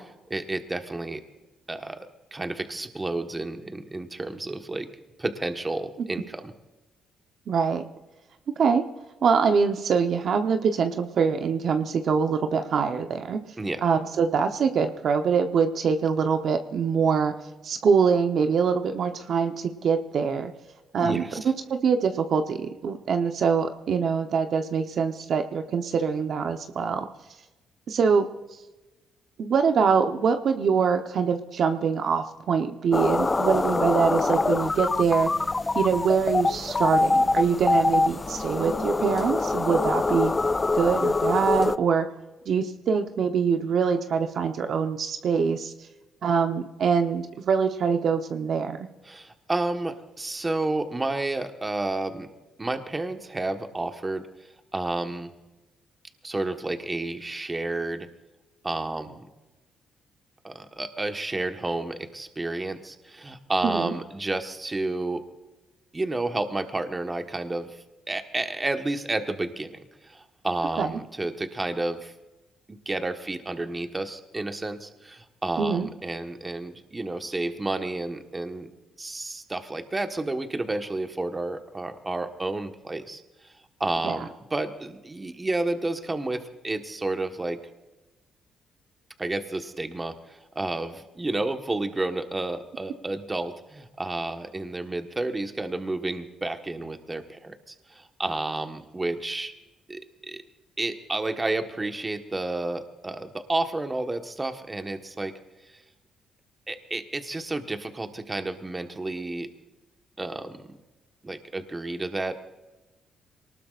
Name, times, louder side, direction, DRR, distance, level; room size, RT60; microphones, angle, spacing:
voice 1, 0.3-1.2 1.7-4.9 5.2-6.5 13.6-13.8 21.0-21.4 49.1-52.3 52.6-55.3 56.2-58.1 58.6-59.2 60.4-65.2 65.9-72.1 72.7-78.7 79.0-83.5 83.8-87.6 89.2-99.5 99.9-100.4 100.8-105.3 106.7-109.5 110.2-110.7 111.2-112.4, right 2 dB, 20° right, 6 dB, 1.4 m, -31 dB
voice 2, 7.5-7.8 8.6-8.8 9.2-13.4 13.8-17.3 17.6-20.5 20.9-27.1 27.9-28.3 29.4-35.3 35.7-40.3 40.7-42.1 42.5-45.7 46.2-48.9 63.6-63.9 70.8-71.0 75.6-75.9 84.0-84.2, right 6 dB, 60° right, 6 dB, 0.9 m, -24 dB
sound 1, 32.9-41.8, left 3 dB, 25° left, 0.4 m, -24 dB
23.0 x 19.0 x 2.5 m, 1.1 s
cardioid pair, 90°, 0 cm